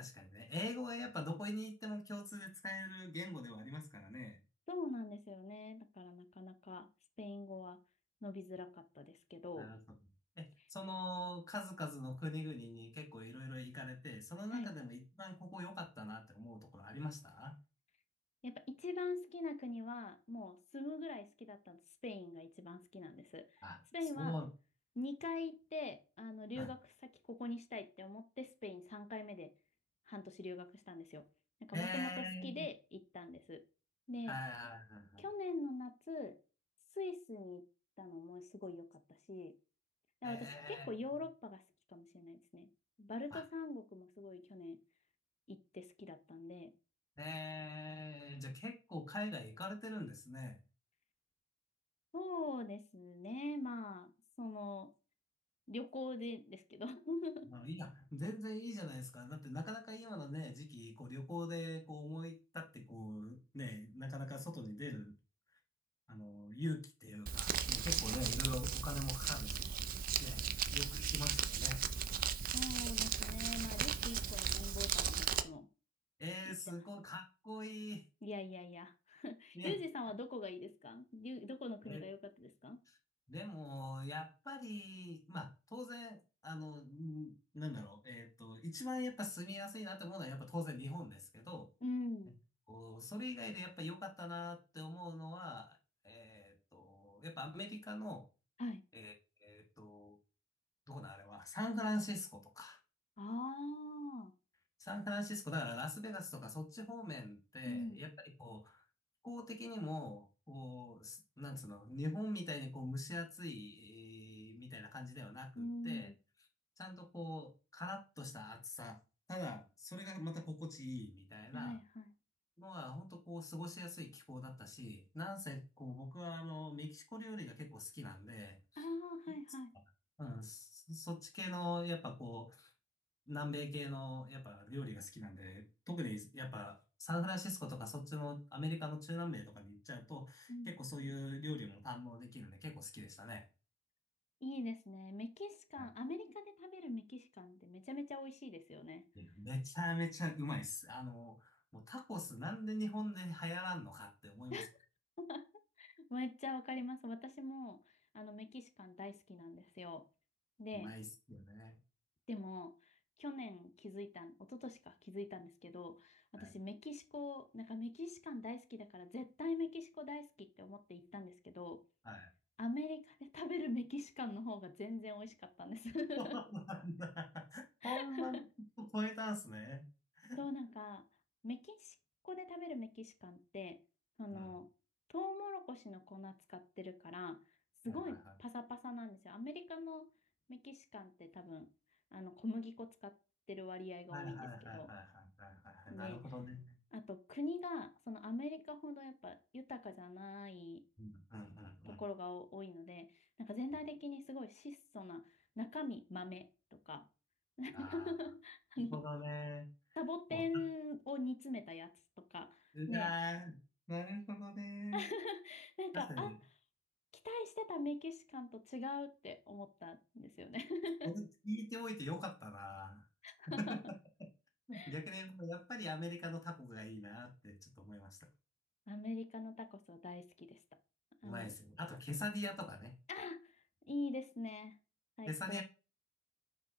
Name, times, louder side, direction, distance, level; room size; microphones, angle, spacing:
voice 1, 0.0-4.4 9.5-9.8 10.4-17.5 23.6-23.8 24.2-24.5 26.5-26.7 31.7-32.6 34.3-35.2 40.2-40.9 43.3-43.4 47.2-50.6 57.5-65.1 66.1-70.4 70.7-71.8 76.2-78.0 79.5-79.8 81.8-82.0 82.9-83.0 83.3-91.7 92.7-95.8 96.0-98.3 98.9-99.1 99.4-100.2 100.9-102.8 104.8-108.8 109.2-116.1 116.8-119.0 119.3-121.8 122.6-128.9 130.2-132.7 133.3-143.4 145.8-145.9 149.1-154.6 160.7-161.8 166.4-166.5 172.0-172.3 176.2-178.5 178.8-179.8 180.2-180.4 184.3-184.5 187.8-188.2 194.1-196.8 201.0-202.0 207.7-208.1 208.9-209.7 210.3-210.4 212.7-213.6 213.9-215.1 215.9-216.3 221.0-223.0 223.6-223.7 224.7-228.2 231.2-233.0 235.3-235.6, left 1 dB, 15° left, 1.3 m, -44 dB
voice 2, 4.7-6.9 7.2-7.8 8.2-9.7 14.5-14.7 18.4-21.8 22.0-23.5 23.9-24.4 25.0-26.8 27.3-29.5 30.1-31.2 31.7-33.6 34.1-34.4 35.2-36.4 37.0-37.7 38.0-38.9 39.3-39.5 40.2-41.6 41.9-42.7 43.0-44.8 45.5-46.7 52.1-54.1 54.4-54.9 55.7-57.5 72.5-75.7 76.5-76.8 78.2-82.8 91.8-92.3 98.6-98.8 103.2-104.3 107.6-108.0 115.6-116.2 121.5-122.1 128.8-129.7 140.5-140.7 144.4-149.0 154.5-154.7 155.2-155.4 155.8-157.8 158.1-160.0 160.6-160.9 162.3-162.7 163.2-171.8 172.6-176.4 177.8-178.4 180.4-181.0 181.4-181.9 182.2-183.8 184.2-184.7 185.1-187.4 187.8-190.1 190.5-191.7 192.1-193.1 193.5-194.9 195.9-196.2 196.9-200.8 202.0-203.1 203.4-205.3 205.6-206.5 206.9-207.0 207.6-209.0 210.0-213.1 214.9-216.4 217.2-221.1 223.2-223.8 224.7-225.0 228.9-230.6 231.2-231.5 233.1-233.5 233.9-234.8 235.2-235.6, left 3 dB, 35° left, 0.6 m, -44 dB
Crumpling crinkling, 67.3-75.4, right 7 dB, 45° right, 0.5 m, -37 dB
6.4 x 5.3 x 5.0 m
head